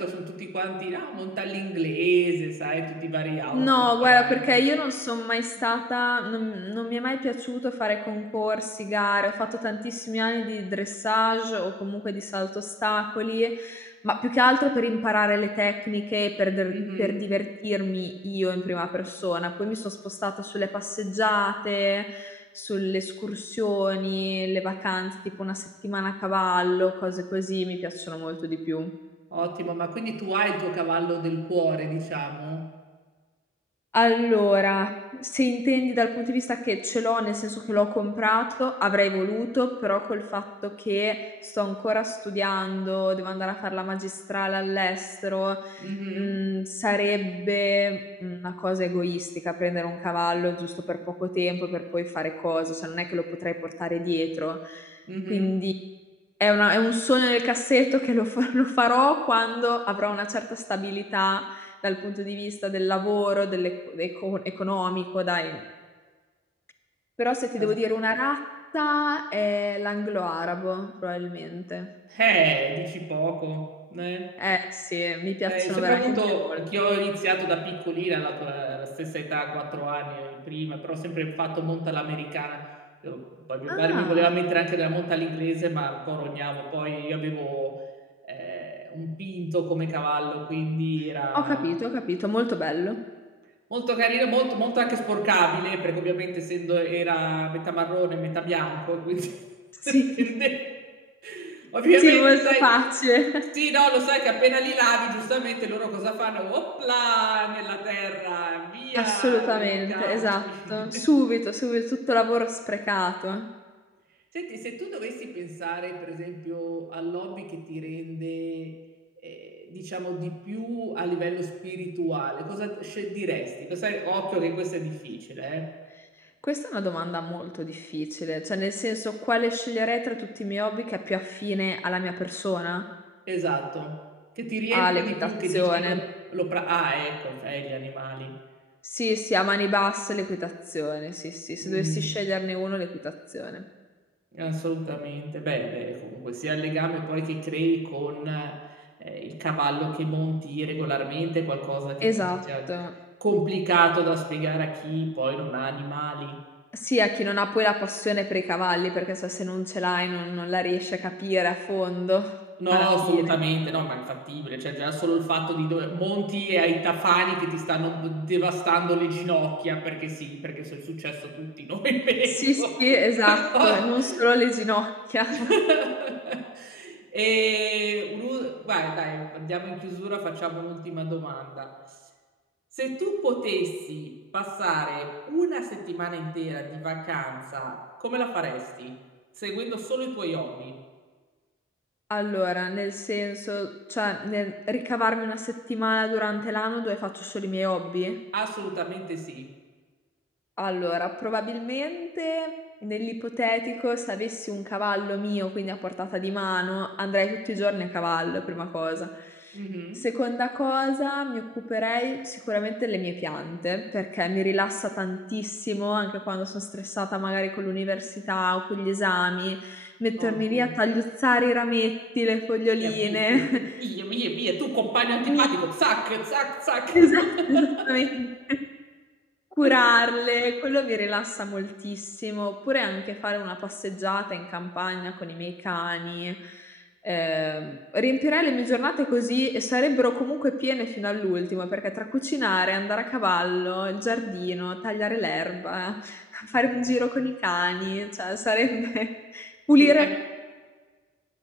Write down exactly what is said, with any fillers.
Son tutti quanti: "No, monta all'inglese", sai, tutti i vari outfit No, guarda che perché io non son mai stata non non mi è mai piaciuto fare concorsi, gare, ho fatto tantissimi anni di dressage o comunque di salto ostacoli, ma più che altro per imparare le tecniche, per der per Mh-mh. divertirmi io in prima persona. Poi mi son spostata sulle passeggiate, sulle escursioni, le vacanze, tipo una settimana a cavallo, cose così, mi piacciono molto di più. Ottimo, ma quindi tu hai il tuo cavallo del cuore, diciamo? Allora, se intendi dal punto di vista che ce l'ho, nel senso che l'ho comprato, avrei voluto, però col fatto che sto ancora studiando, devo andare a far la magistrale all'estero, Mh-mh. mhmm, sarebbe una cosa egoistica prendere un cavallo giusto per poco tempo, per poi fare cose, cioè non è che lo potrei portare dietro. Mh-mh. Quindi è una è un sogno nel cassetto che lo fa lo farò quando avrò una certa stabilità dal punto di vista del lavoro, dell'ec eco economico, dai. Però se ti devo dire una razza è l'anglo-arabo, probabilmente. Eh, dici poco, né? Eh sì, mi Eh, piacciono veramente soprattutto anch'io molto. ho iniziato da piccolina, alla tua la stessa età, quattro anni prima, però ho sempre fatto monta all'americana. Uhm, poi mio padre mi voleva Ah. mettere anche della monta all'inglese, ma un po' rognavo. Poi io avevo, ehm, un pinto come cavallo, quindi Ho era capito, ho capito, molto bello. molto carino, molto molto anche sporcabile, perché ovviamente essendo era metà marrone e metà bianco, quindi Sì. tende Sì, ovviamente molto sai facile. sì, no, lo sai che appena li lavi, giustamente loro cosa fanno? Opla nella terra, via nei Assolutamente, cauci. esatto. Subito, subito, tutto lavoro sprecato. Senti, se tu dovessi pensare per esempio all'hobby che ti rende, ehm, diciamo di più a livello spirituale, cosa sce diresti? Lo sai, occhio che questo è difficile, eh. Questa è una domanda molto difficile, cioè nel senso quale sceglierei tra tutti i miei hobby che è più affine alla mia persona? Esatto, che ti Ah, riempie di più, che dici: "Lo l'equitazione. lo pra" ah ecco, eh, gli animali. Sì, sì, a mani basse l'equitazione, sì, sì, se dovessi Mh. sceglierne uno l'equitazione. Assolutamente. Beh beh, comunque sia il legame poi che crei con, ehm, il cavallo che monti regolarmente è qualcosa che penso sia Esatto. complicato da spiegare a chi poi non ha animali. Sì, a chi non ha poi la passione per i cavalli, perché se se non ce l'hai non non la riesci a capire a fondo, No, alla fine. assolutamente, no, ma infattibile, cioè già solo il fatto di dove monti e hai i tafani che ti stanno d devastando le ginocchia, perché sì, perché se è successo a tutti noi Sì, penso. sì, esatto, e non solo le ginocchia. Ehm, un'u vai dai, andiamo in chiusura, facciamo un'ultima domanda. Se tu potessi passare una settimana intera di vacanza, come la faresti? Seguendo solo i tuoi hobby. Allora, nel senso, cioè nel ricavarmi una settimana durante l'anno dove faccio solo i miei hobby? Assolutamente sì. Allora, probabilmente nell'ipotetico se avessi un cavallo mio, quindi a portata di mano, andrei tutti i giorni a cavallo, prima cosa. Mh-mh. Seconda cosa, mi occuperei sicuramente delle mie piante, perché mi rilassa tantissimo anche quando son stressata magari con l'università o con gli esami, mettermi lì a Ottimo. tagliuzzare i rametti, le Via, via, via, foglioline. via, via, via, tu compagno Mi antipatico, zac, zac, zac. Esatto, esattamente. Curarle, quello mi rilassa moltissimo, oppure anche fare una passeggiata in campagna con i miei cani. Ehm, riempirei le mie giornate così e sarebbero comunque piene fino all'ultimo, perché tra cucinare, andare a cavallo, il giardino, tagliare l'erba, fare un giro con i cani, cioè sarebbe Sì, pulire an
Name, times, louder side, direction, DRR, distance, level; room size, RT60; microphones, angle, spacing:
voice 1, 0.0-3.6 4.0-4.3 16.7-17.2 29.3-32.6 45.8-46.3 55.1-55.5 67.6-67.7 72.1-73.6 73.9-74.2 75.4-82.6 83.0-83.2 83.5-87.7 88.3-91.7 93.7-99.4 99.9-100.5 101.2-102.7 103.6-110.5 110.9-111.0 114.3-118.7 119.2-125.7 133.3-133.9 134.4-136.0 136.3-138.3 141.6-142.1 144.3-148.5 149.0-152.0 152.5-152.6 153.2-156.4 162.6-172.9 173.3-174.2 175.3-181.7 182.8-188.9 189.4-190.7 198.3-199.5 209.5-210.0 220.2-220.7 222.8-227.1 227.5-227.6 229.6-229.7 249.8-250.1, right 3 dB, 50° right, 3 dB, 1.0 m, -27 dB
voice 2, 3.5-28.9 33.9-55.0 55.3-55.7 56.4-65.6 67.2-68.4 68.7-71.9 74.4-76.2 76.5-76.6 83.7-84.4 91.3-93.0 99.8-100.3 102.0-103.5 108.9-110.4 110.7-113.5 126.4-132.8 134.7-136.0 138.8-143.6 152.0-152.4 152.7-152.9 156.7-162.4 162.7-163.4 172.4-175.5 192.1-198.2 200.6-202.6 202.8-209.6 209.9-223.8 225.3-225.5 226.9-228.6 229.6-250.1, left 2 dB, 10° left, 8 dB, 0.3 m, -26 dB
9.7 x 6.1 x 6.7 m, 1.4 s
head